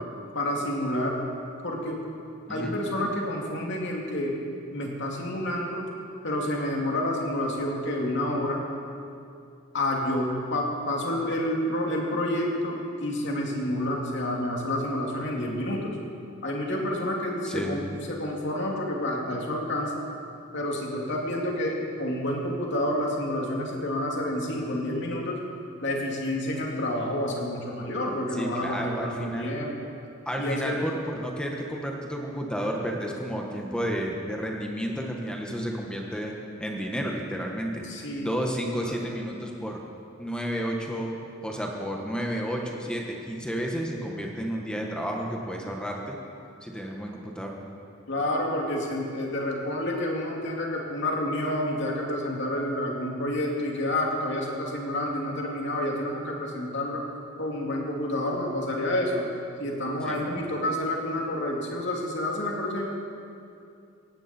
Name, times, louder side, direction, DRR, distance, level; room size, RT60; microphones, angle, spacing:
voice 1, 0.3-1.2 1.6-2.0 2.5-4.3 4.7-5.9 6.2-8.6 9.7-15.9 16.4-20.0 20.5-25.4 25.8-29.8 30.4-30.8 37.8-38.3 38.8-39.0 48.1-57.0 57.4-59.3 59.6-62.9, left 1 dB, 60° left, -1 dB, 2.7 m, -29 dB
voice 2, 17.5-17.8 28.3-29.5 30.2-36.3 36.6-39.8 40.2-46.2 46.6-47.5 60.1-60.4, equal, 5° left, 0 dB, 1.5 m, -31 dB
17.5 x 16.5 x 4.5 m, 2.5 s
head